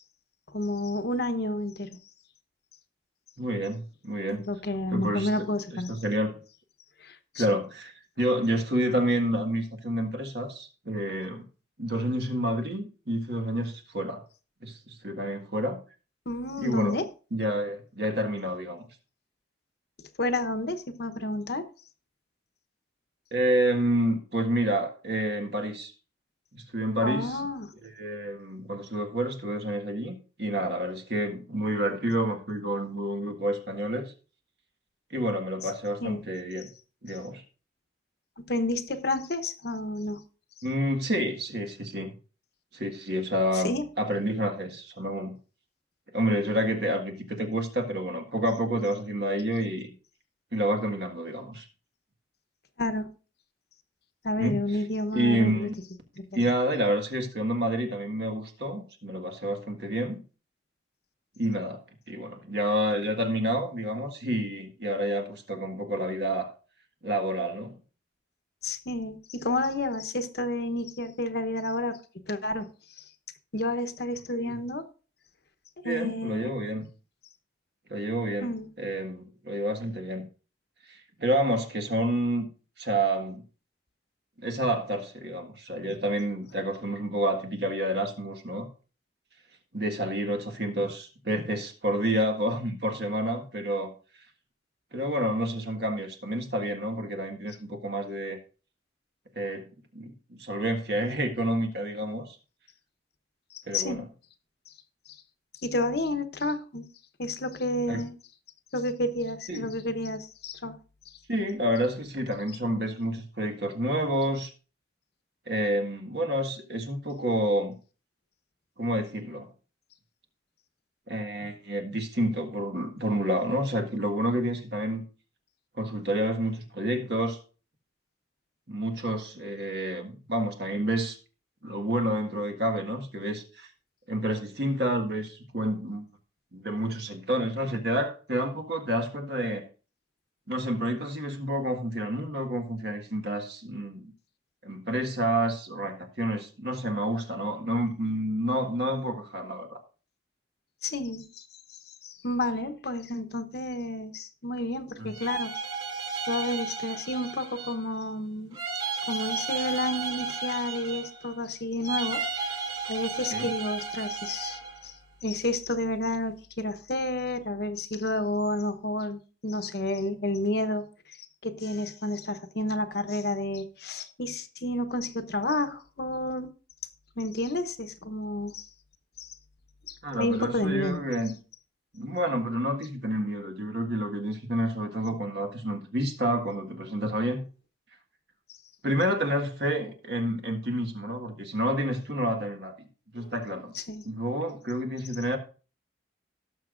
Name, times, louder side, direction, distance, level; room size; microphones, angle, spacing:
voice 1, 0.5-2.0 4.4-6.0 7.0-7.4 16.3-17.0 20.2-21.6 27.0-27.7 36.0-36.2 38.5-40.2 43.6-43.8 52.8-53.1 54.2-55.7 56.2-56.3 68.6-72.0 72.3-72.7 73.5-74.8 75.8-76.5 78.4-78.7 103.7-104.0 105.6-106.9 107.2-108.1 108.7-110.8 150.8-151.4 152.0-155.5 156.3-158.6 159.1-162.2 162.9-164.9 165.2-170.9 171.4-176.5 177.2-178.7 179.2-179.3 179.9-181.0 193.7-194.0, left 1 dB, 60° left, 1.0 m, -30 dB
voice 2, 3.4-4.4 4.9-5.3 5.9-6.4 7.4-7.9 8.2-11.4 11.8-14.2 14.6-15.8 16.6-17.0 17.3-18.9 23.3-25.9 26.5-27.4 27.8-34.1 35.1-36.7 37.0-37.4 40.6-42.2 42.7-45.4 46.1-49.9 50.5-51.7 54.4-54.8 55.1-55.7 56.3-60.2 61.4-61.8 62.1-66.5 67.0-67.7 74.4-74.6 75.8-76.9 77.9-78.5 78.8-80.3 80.9-82.5 82.8-83.4 84.4-88.7 89.7-93.9 94.9-98.4 99.4-102.4 103.7-104.0 107.9-108.0 109.5-109.7 111.3-114.5 115.5-117.7 118.8-119.5 121.1-125.0 125.8-127.4 128.7-131.2 131.6-133.7 134.1-136.0 136.5-139.6 140.5-144.1 144.6-149.8 155.0-155.1 163.3-163.5 180.0-181.3 181.9-187.5 188.8-192.9 193.1-193.7 194.0-195.4, right 1 dB, 60° right, 1.7 m, -29 dB
sound 1, 155.1-157.9 158.5-161.3 161.8-164.8, right 5 dB, 30° right, 5.3 m, -33 dB
18.0 x 6.6 x 2.5 m
head